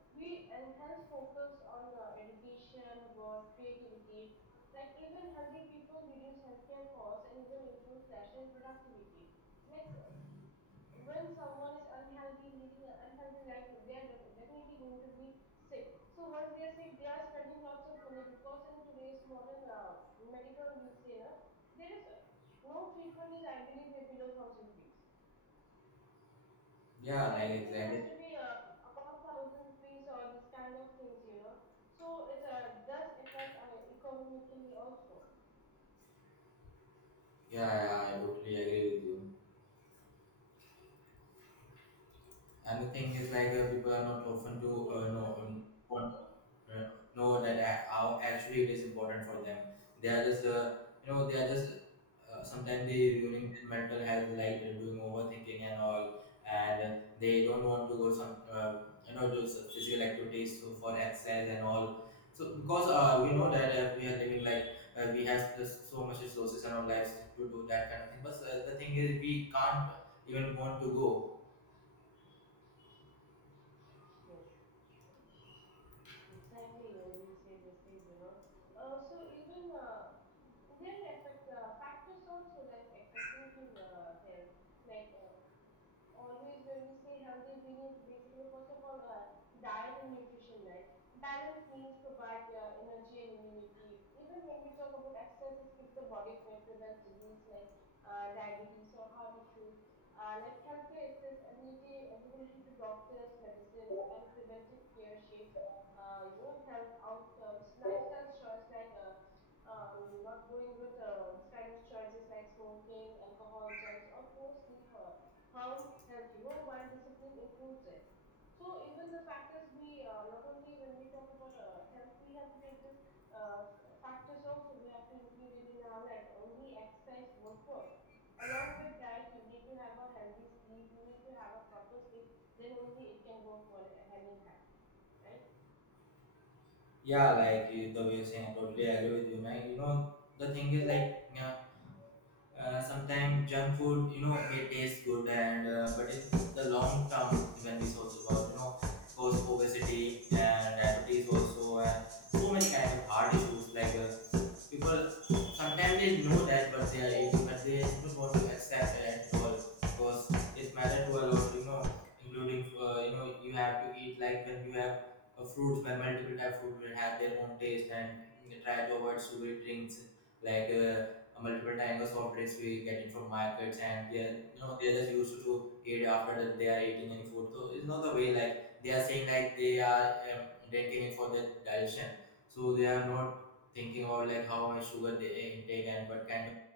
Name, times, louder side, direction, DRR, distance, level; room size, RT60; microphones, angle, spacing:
voice 1, 0.1-4.3 4.7-9.2 9.7-10.1 10.9-15.3 15.7-15.8 16.2-21.3 21.7-22.2 22.6-24.9 27.2-31.6 31.9-35.2 44.8-45.5 46.0-46.3 52.7-52.8 74.2-74.4 76.3-78.4 78.7-80.1 80.7-84.5 84.8-85.4 86.1-90.8 91.1-97.6 98.0-99.7 100.1-105.5 105.9-109.2 109.6-115.1 115.5-118.0 118.6-122.9 123.3-127.9 128.4-132.2 132.5-134.6 135.2-135.4 148.4-148.6 160.5-160.7 174.3-174.4, equal, 5° left, -7 dB, 0.8 m, -50 dB
voice 2, 27.0-28.0 37.5-39.3 42.6-45.6 45.9-46.0 46.7-46.8 47.1-49.7 50.0-50.7 51.0-51.8 52.3-56.1 56.4-58.7 59.1-61.9 62.4-67.1 67.4-69.9 70.3-71.2 76.1-76.2 83.2-83.3 103.9-104.0 107.8-107.9 113.7-113.9 128.4-128.7 137.0-140.0 140.4-141.5 142.0-142.1 142.5-146.3 146.5-148.7 149.2-152.0 152.4-154.1 154.7-159.6 160.0-160.2 160.5-161.9 162.2-165.0 165.4-168.1 168.4-169.8 170.4-171.1 171.4-175.6 175.8-178.5 178.8-182.1 182.6-183.3 183.7-186.5, left 1 dB, 40° left, -2 dB, 0.5 m, -35 dB
sound 1, 145.9-161.9, right 2 dB, 45° right, 0.5 m, -35 dB
2.1 x 2.0 x 3.1 m, 0.79 s
wide cardioid pair, 135°, 47 cm